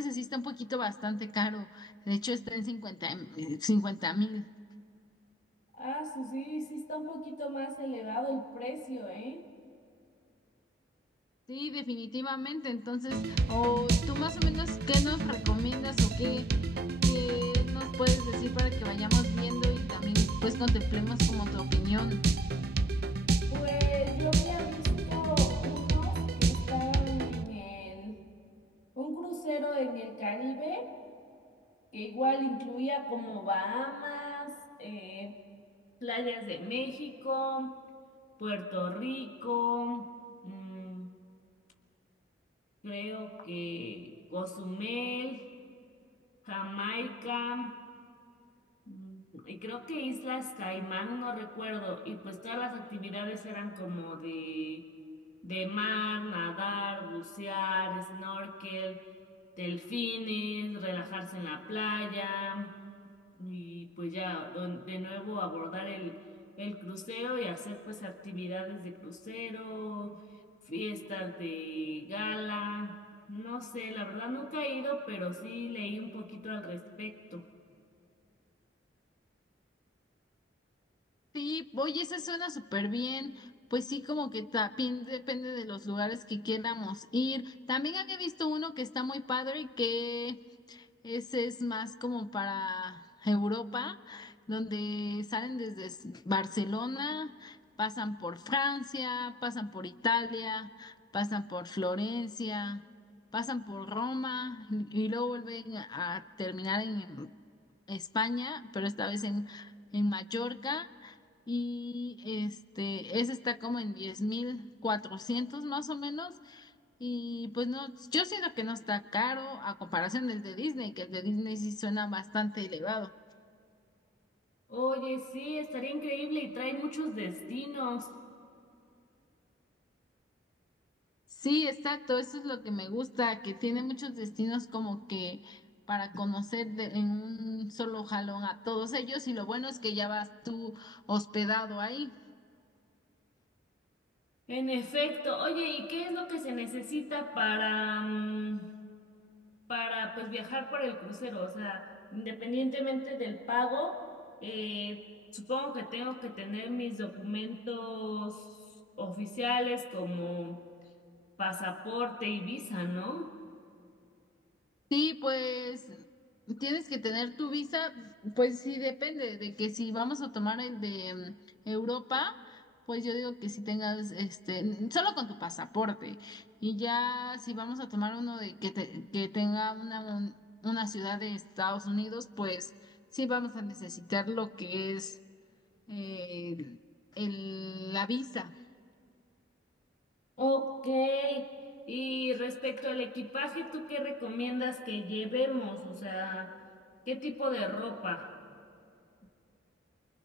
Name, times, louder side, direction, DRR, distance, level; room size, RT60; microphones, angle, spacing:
voice 1, 0.0-4.5 11.5-16.6 17.1-22.2 81.3-90.4 90.7-102.8 103.3-107.3 107.9-111.1 111.5-116.7 117.0-123.1 131.4-135.6 135.9-142.2 164.9-166.0 166.5-171.4 171.7-172.6 172.9-180.3 180.6-182.7 183.1-185.1 185.9-186.8 187.2-188.5, left 3 dB, 25° left, 14 dB, 0.5 m, -34 dB
voice 2, 5.8-9.4 23.5-28.2 29.0-30.9 31.9-35.4 36.0-37.7 38.4-40.1 40.4-41.1 42.8-45.4 46.4-47.8 48.9-54.9 55.4-59.0 59.6-62.8 63.4-66.2 66.6-70.2 70.7-73.0 73.3-77.4 124.7-128.1 144.5-148.7 149.7-151.9 152.1-154.0 154.4-155.0 155.3-158.5 159.0-160.6 161.4-163.3 190.4-191.5 191.9-196.5 197.1-198.3, left 2 dB, 45° left, 3 dB, 1.6 m, -35 dB
sound 1, 13.1-27.5, right 3 dB, 60° right, 0.7 m, -30 dB
28.5 x 25.0 x 5.5 m, 2.5 s
head